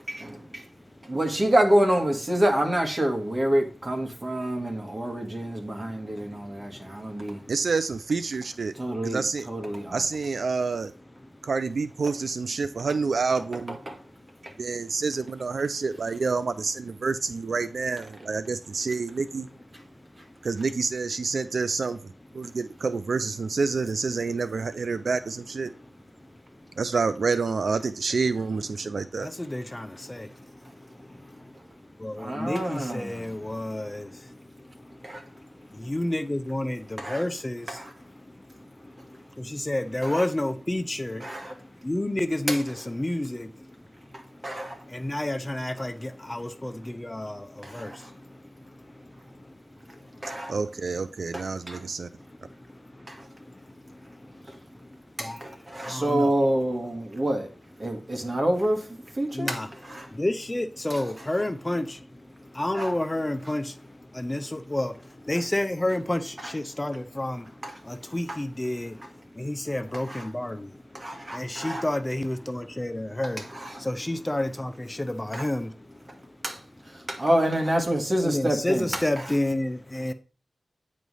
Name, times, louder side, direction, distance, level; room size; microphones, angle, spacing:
voice 1, 0.1-0.6 1.1-7.4 8.7-10.0 13.9-14.0 14.4-14.5 32.2-33.2 35.0-35.2 37.0-37.2 37.7-37.9 40.0-40.2 41.2-41.5 42.5-42.6 44.1-44.8 47.6-48.1 50.2-50.5 51.3-51.8 53.1-53.2 54.5-54.6 55.2-57.5 57.8-60.1 60.9-61.0 62.7-62.9 67.6-67.7 68.3-68.4 70.1-70.3 70.9-71.9 73.5-73.8 75.3-75.5 76.4-76.6 76.9-79.0, right 1 dB, 35° right, 1.6 m, -27 dB
voice 2, 7.5-8.7 9.0-9.5 9.9-10.9 11.4-13.8 14.6-19.5 20.4-25.7 26.8-29.3 50.5-52.1, right 4 dB, 70° right, 0.4 m, -28 dB
voice 3, 29.2-30.3 32.0-34.1 35.8-37.8 39.4-41.2 41.8-43.5 44.9-47.9 55.2-55.4 55.8-56.3 59.3-59.7 60.1-62.0 62.5-63.7 64.1-64.9 65.3-67.5 67.9-69.0 69.4-70.7 71.3-73.4 73.8-75.7 78.2-80.1, left 1 dB, 20° left, 0.6 m, -29 dB
9.1 x 3.2 x 5.4 m
wide cardioid pair, 75°, 0 cm